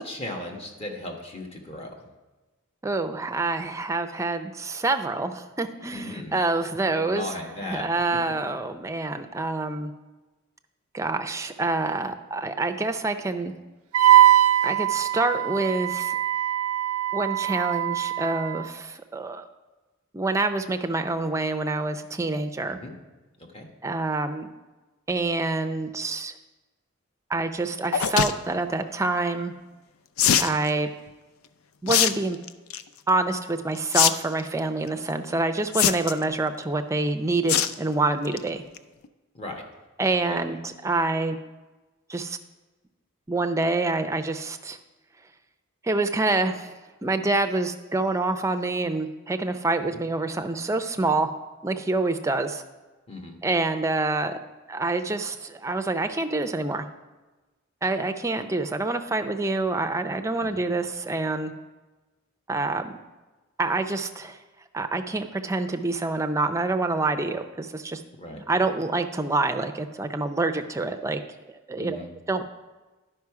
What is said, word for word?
challenge that helped you to grow? Oh, I have had several of We all those. had that. Oh man. Um, gosh. Uh, I, I guess I can I could start with one challenge of uh, when I was making my own way when I was a teenager. Mhm. Okay. Um, and I just I felt that at that time I wasn't being honest with myself or my family in the sense that I just wasn't able to measure up to what they needed and wanted me to be. Right. And I just one day I, I just it was kind of my dad was going off on me and picking a fight with me over something so small, like he always does. Mhm. And uh, I just I was like, I can't do this anymore. I, I can't do this. I don't want to fight with you. I I, I don't want to do this. And um, I, I just I I can't pretend to be someone I'm not, and I don't want to lie to you because it's just Right. I don't like to lie. Like it's like I'm allergic to it. Like you know, Mhm. don't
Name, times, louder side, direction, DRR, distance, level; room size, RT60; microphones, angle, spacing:
voice 1, 0.0-2.1 5.9-6.4 7.0-8.3 22.7-22.9 23.4-23.7 39.3-39.6 40.2-40.4 49.9-50.0 53.1-53.4 60.4-60.6 68.2-68.4 71.8-72.1, left 1 dB, 30° left, 1 dB, 1.2 m, -37 dB
voice 2, 2.8-9.9 10.9-13.5 14.6-16.2 17.1-19.4 20.1-22.8 23.8-24.5 25.1-26.3 27.3-29.5 30.4-30.9 31.8-32.4 33.1-38.6 40.0-41.4 42.1-42.4 43.3-44.8 45.8-46.7 47.0-51.3 51.6-52.6 53.4-54.4 54.7-56.9 57.8-61.5 62.5-63.0 63.6-64.4 64.7-68.0 68.3-71.2 71.5-72.4, right 2 dB, 15° right, 7 dB, 0.5 m, -27 dB
Wind instrument woodwind instrument, 13.9-18.6, right 12 dB, 85° right, 0.4 m, -21 dB
sound 1, 27.9-28.3 30.2-30.5 31.9-32.1 32.5-32.8 33.9-34.1 34.4-34.5 35.7-36.2 37.5-37.7 38.1-38.4 38.8-38.9 39.0-39.1, left 9 dB, 85° left, 0.4 m, -21 dB
11.0 x 5.5 x 4.7 m, 1.2 s
head